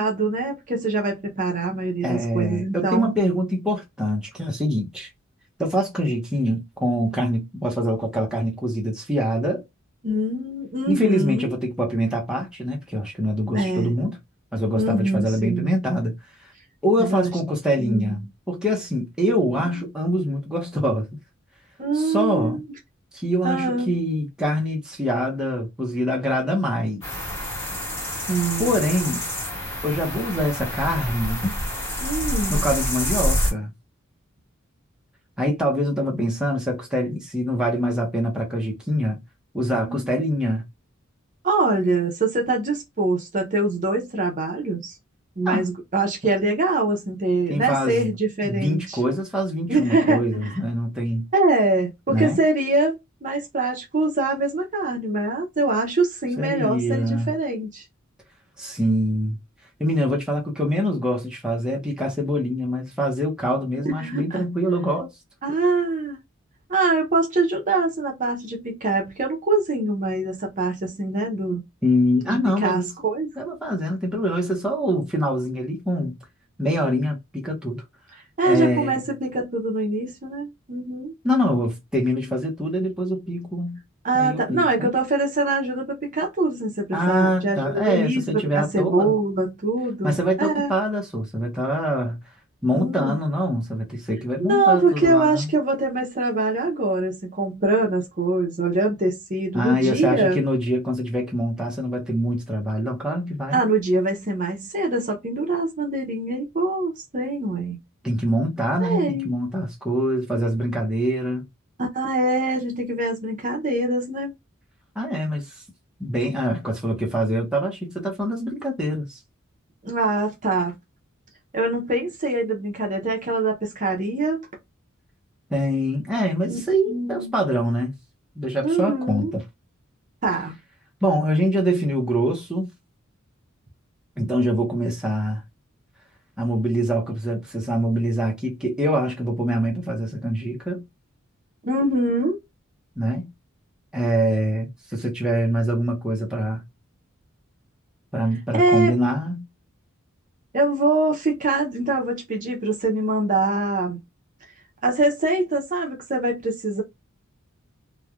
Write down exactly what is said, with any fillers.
né? Porque você já vai preparar a maioria das coisas, É, eu tenho uma então. pergunta importante, que é a seguinte. Eu faço canjiquinha com carne, posso fazer ela com aquela carne cozida desfiada. Hum, Infelizmente, eu vou uhum, ter que pôr a pimenta à parte, né? Porque eu acho que não é do gosto de todo é, mundo. Mas eu gostava de uhum, fazer ela bem sim, pimentada. Ou eu eu faço com gosto. Hum, costelinha. Porque, assim, eu acho ambos muito gostosos. Só hum, que eu acho ah, que carne desfiada, cozida, agrada mais. sim. Porém, eu já vou usar essa carne no Hum, caldo de mandioca. Aí talvez eu tava pensando se a costela, se não vale mais a pena para canjiquinha usar a hum. costelinha. Olha, se você está disposto a ter os dois trabalhos, Ah, mas eu acho que é legal, assim, ter, quem né, faz ser vinte diferente. coisas faz vinte e uma coisas, né? Não tem, É, porque né? seria mais prático usar a mesma carne, mas eu acho sim melhor ser Seria, diferente. sim. E, menina, eu vou te falar que o que eu menos gosto de fazer é picar cebolinha, mas fazer o caldo mesmo eu acho bem tranquilo, eu gosto. Ah, ah, eu posso te ajudar assim, na parte de picar, porque eu não cozinho mais essa parte assim, né, do, E, ah, de não, mas picar as isso coisas. você vai fazendo, não tem problema. Isso é só o finalzinho ali, com meia horinha, pica tudo. É, já É, começa a picar tudo no início, né? Uhum. não, não, eu termino de fazer tudo e depois eu pico. Aí Ah, eu tá. Não, é que eu pico. tô oferecendo ajuda para picar tudo, se você precisar Ah, de tá. ajuda no É, se início, você para tiver picar à toa. cebola, Mas você tudo. vai estar É. ocupada, Sô. Você vai estar Hum. montando, não. Você vai ter que ser que vai Não, montar porque tudo eu acho lá. que eu vou ter mais trabalho agora, assim, comprando as coisas, olhando tecido. No Ah, e você acha que dia, no dia, quando você tiver que montar, você não vai ter muito trabalho? Não, claro que vai. ah, no dia vai ser mais cedo, é só pendurar as bandeirinhas e pô, tem, ué. Tem que montar, né? Tem que Tem. montar as coisas, fazer as brincadeiras. Ah, é, a gente tem que ver as brincadeiras, né? Ah, é, mas bem. Ah, quando você falou que ia fazer, eu tava achando que você tá falando das brincadeiras. Ah, tá. Eu não pensei aí da brincadeira. Tem aquela da pescaria. Tem. É, mas isso aí é os Hum, padrão, né? Deixar pra sua Uhum, conta. tá. Bom, a gente já definiu o grosso, então já vou começar a mobilizar o que eu precisar precisar mobilizar aqui, porque eu acho que eu vou pôr minha mãe para fazer essa canjica, Uhum. né? É, se você tiver mais alguma coisa para para É, combinar, eu vou ficar. Então, eu vou te pedir para você me mandar as receitas, sabe? Que você vai precisar.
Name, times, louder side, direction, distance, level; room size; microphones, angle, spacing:
voice 1, 0.0-3.1 10.0-11.5 13.5-13.9 14.8-15.7 17.0-17.3 17.8-18.3 19.6-19.8 21.8-22.6 23.4-23.9 28.3-28.7 32.0-32.7 39.8-40.1 41.4-44.9 45.4-49.0 49.7-50.6 51.3-57.8 64.0-64.4 65.4-66.2 66.7-71.6 72.2-73.3 78.4-81.1 84.0-90.7 92.7-93.2 94.4-100.4 103.5-107.8 108.8-109.3 111.8-114.3 119.8-120.7 121.5-124.5 126.5-126.6 126.9-127.3 128.6-129.3 130.2-130.5 141.6-142.4 148.5-148.9 150.5-154.0 154.8-156.8, right 2 dB, 40° right, 0.8 m, -23 dB
voice 2, 2.0-5.1 5.6-9.6 10.9-14.1 14.5-16.1 16.8-21.1 21.9-22.6 23.1-27.0 28.6-29.3 29.8-31.4 32.5-33.7 35.4-39.2 39.5-40.6 45.5-45.7 47.5-48.1 48.4-51.3 52.1-52.4 56.4-57.3 58.6-59.4 59.8-65.1 71.8-72.9 73.4-76.2 76.6-77.8 78.4-79.1 81.2-83.8 84.1-84.9 86.9-89.1 90.0-92.2 92.6-95.5 99.5-103.6 108.0-111.5 115.0-115.5 116.0-119.1 125.5-127.9 128.4-129.4 131.0-132.7 134.2-135.4 136.4-140.8 143.0-143.3 143.9-146.6 148.1-149.4, equal, 5° right, 0.7 m, -24 dB
sound 1, 27.0-33.5, equal, 10° left, 1.1 m, -27 dB
3.1 x 2.2 x 2.4 m
head